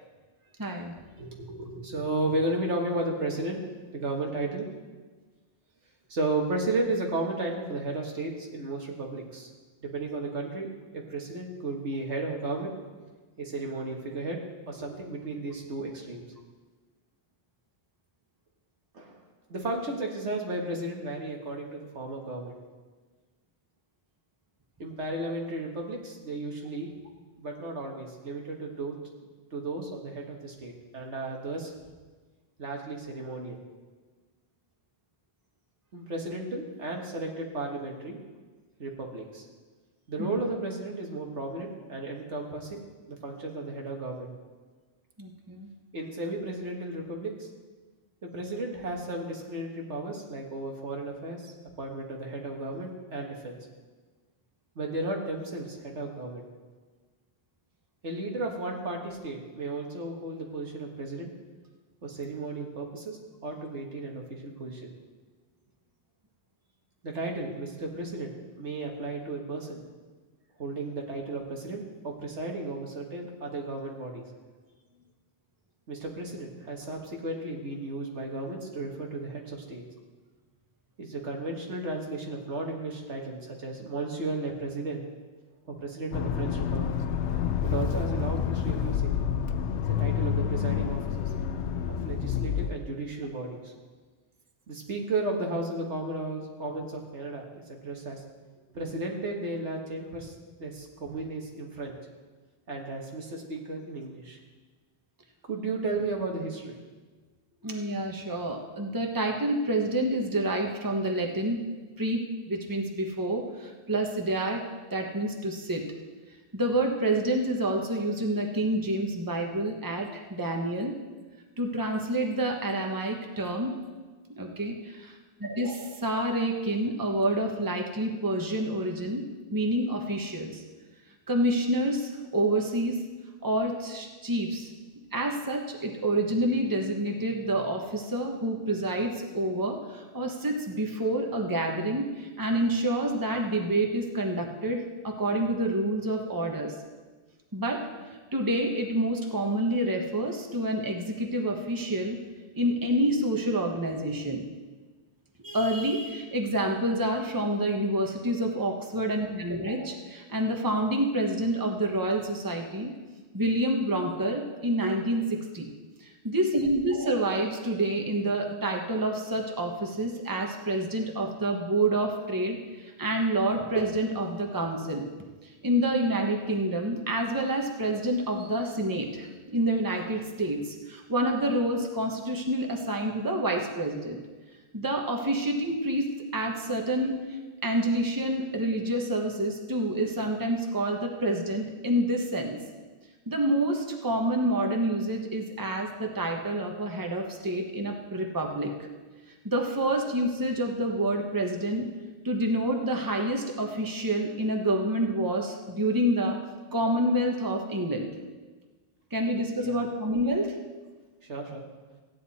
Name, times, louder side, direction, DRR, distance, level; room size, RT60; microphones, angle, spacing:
voice 1, 0.6-1.0 40.2-40.4 45.2-45.7 107.6-111.6 112.0-114.6 114.9-115.8 116.5-120.9 121.6-123.7 124.4-125.1 125.4-129.2 129.5-130.6 131.3-133.1 133.4-134.7 135.1-146.7 147.5-147.8 148.3-152.2 152.5-154.4 155.4-162.9 163.3-165.7 166.0-172.6 173.0-175.1 175.6-184.2 184.7-187.2 187.6-192.6 193.3-198.7 199.4-201.9 202.2-206.4 206.7-208.1 209.1-210.6, right 1 dB, 20° right, 2 dB, 1.1 m, -28 dB
voice 2, 1.2-3.7 3.9-4.7 6.1-9.5 9.8-12.7 13.4-14.4 14.7-16.3 18.9-19.2 19.5-22.5 24.8-26.9 27.4-28.9 29.5-31.7 32.6-33.6 35.9-38.2 38.8-39.5 40.1-42.8 43.1-44.3 45.9-47.5 48.2-53.6 54.8-56.4 58.0-61.3 62.0-64.9 67.0-69.8 70.6-74.2 75.9-79.8 81.0-85.0 85.7-87.0 87.6-89.1 90.0-91.3 92.0-93.7 94.7-98.2 98.7-102.0 102.7-104.4 105.5-106.8 209.6-209.8 211.2-211.6, right 2 dB, 90° right, 0 dB, 1.9 m, -34 dB
Accelerating revving vroom, 86.1-92.7, left 8 dB, 85° left, 1.0 m, -28 dB
15.0 x 9.8 x 4.2 m, 1.3 s
omnidirectional pair, 1.1 m